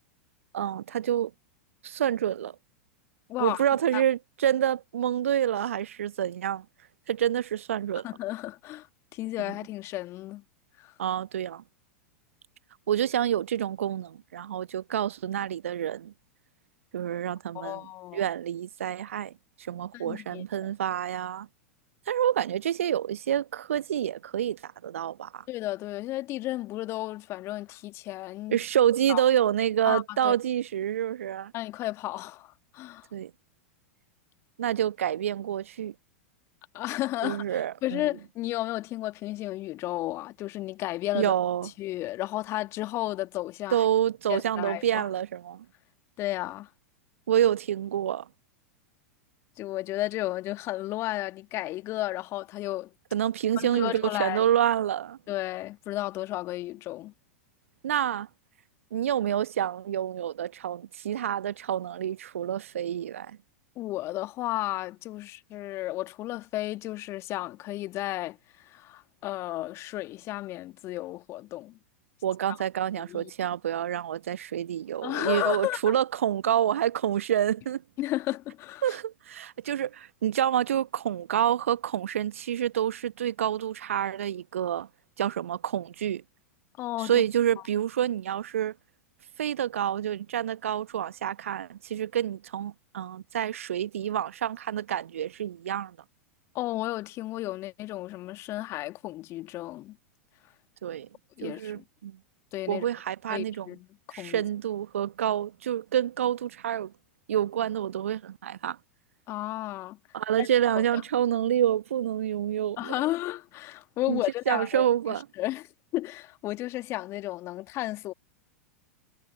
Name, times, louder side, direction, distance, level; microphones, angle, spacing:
voice 1, 0.5-1.3 1.8-2.6 3.4-6.6 7.1-8.1 9.5-9.6 11.0-11.6 12.9-16.1 16.9-17.9 18.1-19.3 19.6-21.5 22.1-25.4 28.5-31.5 33.1-33.3 34.6-35.9 37.2-38.0 41.1-41.7 43.7-45.6 47.3-48.2 53.1-55.2 57.8-58.3 58.9-63.4 72.2-77.8 78.8-84.9 85.2-86.2 87.0-88.7 89.4-96.0 100.8-101.1 101.4-102.2 102.7-103.7 104.1-106.9 107.3-108.8 110.1-112.9 114.1-114.2 114.5-115.2, right 10 dB, 65° right, 0.9 m, -28 dB
voice 2, 3.3-3.6 3.9-4.0 8.0-8.9 9.1-10.4 10.8-10.9 17.5-18.2 19.9-20.4 25.5-28.6 29.1-29.2 29.9-30.4 31.5-33.1 36.7-41.3 41.8-43.9 44.3-45.1 46.2-46.7 49.6-52.9 53.6-54.4 55.3-57.1 63.8-71.8 72.5-72.6 73.1-73.3 75.0-76.0 78.0-79.0 86.8-87.2 96.6-100.0 101.4-101.8 102.5-102.9 103.3-103.9 104.2-104.4 109.3-110.0 110.4-110.5 110.9-111.0 112.8-118.1, left 16 dB, 35° left, 1.7 m, -33 dB
figure-of-eight pair, 95°, 8 cm